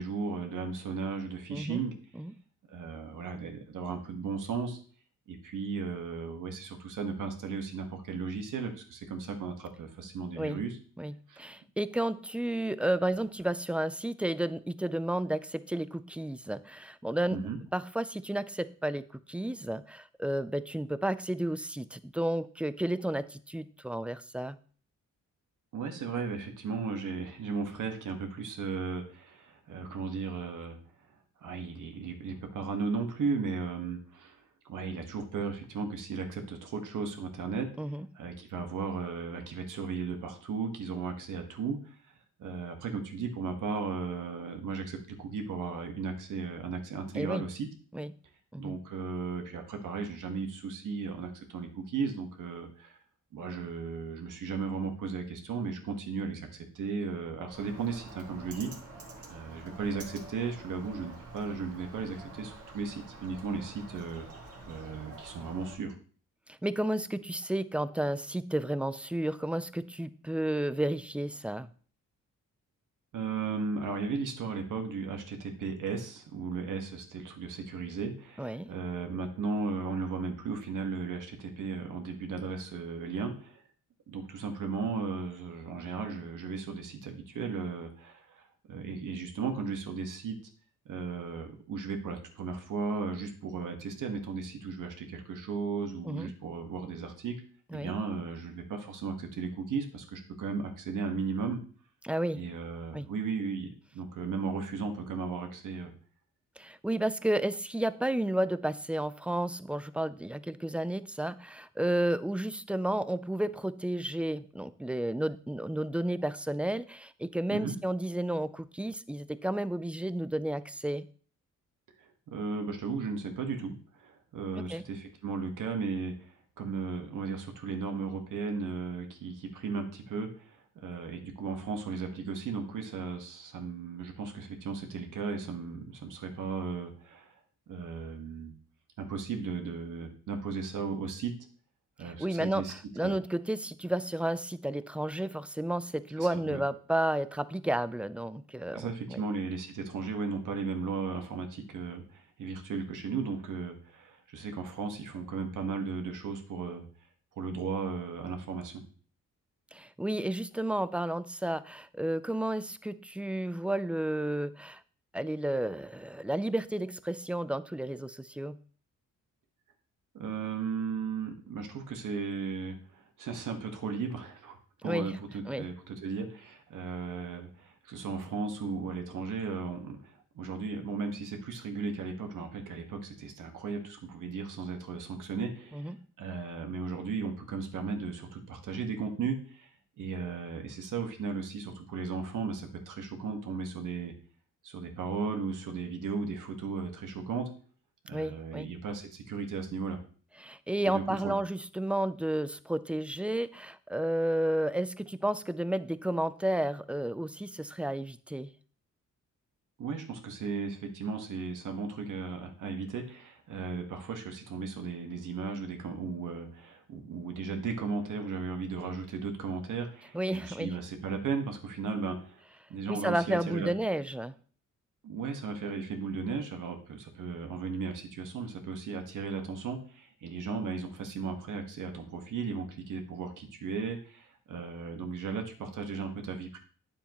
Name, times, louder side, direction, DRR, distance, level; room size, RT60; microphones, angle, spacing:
voice 1, 0.0-1.9 2.7-4.8 5.3-10.8 11.3-11.4 17.3-17.6 25.7-30.8 31.4-34.4 34.6-37.7 38.1-41.9 42.4-47.7 48.6-53.0 53.3-56.5 56.7-58.7 59.3-64.3 64.7-65.9 73.1-83.6 84.1-90.4 90.8-97.4 97.7-101.6 102.3-105.9 117.5-117.7 122.0-137.3 137.7-138.5 139.0-141.3 142.0-142.7 143.0-143.1 146.2-146.6 148.7-156.9 157.4-158.8 170.1-189.7 190.0-194.1 194.6-197.5 198.1-200.0 200.9-201.4 209.8-222.4 222.7-223.7 225.0-236.6, right 5 dB, 75° right, 4 dB, 1.5 m, -36 dB
voice 2, 1.5-1.8 2.2-2.3 10.4-10.6 11.0-24.6 37.8-38.1 47.2-47.5 47.9-48.1 48.5-48.8 66.5-71.7 78.4-78.7 96.0-96.3 97.7-97.9 102.0-102.4 102.9-103.1 106.6-121.1 124.6-124.8 142.0-142.6 143.0-149.2 159.7-164.8 165.1-168.6 174.8-175.2 175.5-175.7 185.7-186.0 198.1-198.7 200.4-208.5 220.1-220.7 222.9-224.3, right 1 dB, 5° right, 14 dB, 0.3 m, -32 dB
Bird, 57.5-65.7, right 2 dB, 50° right, 2.0 m, -48 dB
9.5 x 7.1 x 3.0 m, 0.43 s
cardioid pair, 120°, 32 cm